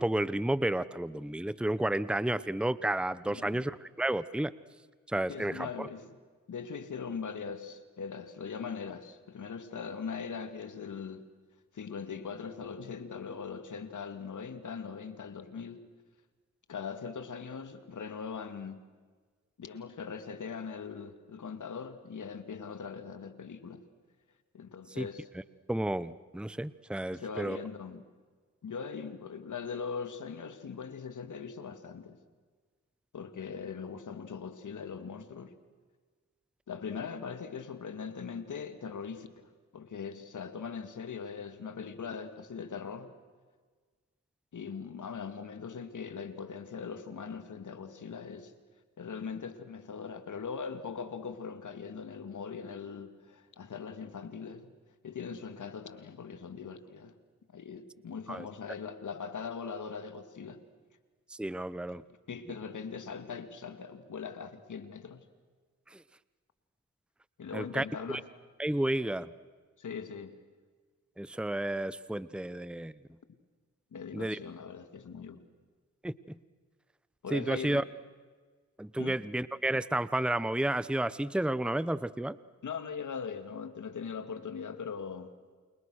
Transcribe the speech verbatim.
poco el ritmo, pero hasta los dos mil estuvieron cuarenta años haciendo cada dos años una película de Godzilla, ¿sabes? En Japón. Igual, es- de hecho hicieron varias eras, lo llaman eras. Primero está una era que es del cincuenta y cuatro hasta el ochenta, luego del ochenta al noventa, noventa al dos mil. Cada ciertos años renuevan, digamos que resetean el, el contador y ya empiezan otra vez a hacer películas. Sí, Entonces es como, no sé, se ¿sabes? va Pero viendo. Yo hay- las de los años cincuenta y sesenta he visto bastantes, porque me gusta mucho Godzilla y los monstruos. La primera me parece que es sorprendentemente terrorífica, porque es- se la toman en serio, es una película de- casi de terror y vamos, hay momentos en que la impotencia de los humanos frente a Godzilla es, es realmente estremecedora, pero luego al- poco a poco fueron cayendo en el humor y en el hacerlas infantiles, y tienen su encanto también porque son divertidas. Ahí, muy joder, famosa es la, la patada voladora de Godzilla, sí, no, claro. y de repente salta y salta, vuela casi cien metros, y luego El Kai intentar una... Kai Weiga, Sí, sí, eso es fuente de, de de... diversión, la verdad es que es muy... Por Sí, tú eso has ido, yo... tú que ¿Mm? viendo que eres tan fan de la movida, ¿has ido a Sitges alguna vez al festival? No, no he llegado a ir, ¿no? No he tenido la oportunidad, pero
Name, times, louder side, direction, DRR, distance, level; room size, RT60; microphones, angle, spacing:
voice 1, 0.0-4.5 5.1-5.9 25.0-25.1 25.7-27.6 58.3-58.4 61.3-62.0 65.9-66.0 67.5-68.2 68.6-69.3 71.2-72.9 74.1-74.4 76.0-76.4 77.3-77.8 78.8-82.4, right 1 dB, 5° right, 17 dB, 0.9 m, -31 dB
voice 2, 3.3-3.7 5.3-6.2 6.5-11.3 11.7-15.8 16.7-18.8 19.6-23.8 24.5-25.3 27.1-28.0 28.6-32.2 33.1-35.6 36.7-43.1 44.5-48.5 49.0-54.7 55.0-57.1 57.5-60.6 62.1-65.3 67.4-68.3 69.8-70.4 73.9-75.4 77.2-77.8 79.0-79.2 82.6-85.3, left 6 dB, 70° left, 10 dB, 2.4 m, -41 dB
29.5 x 28.0 x 6.5 m, 1.5 s
cardioid pair, 50°, 32 cm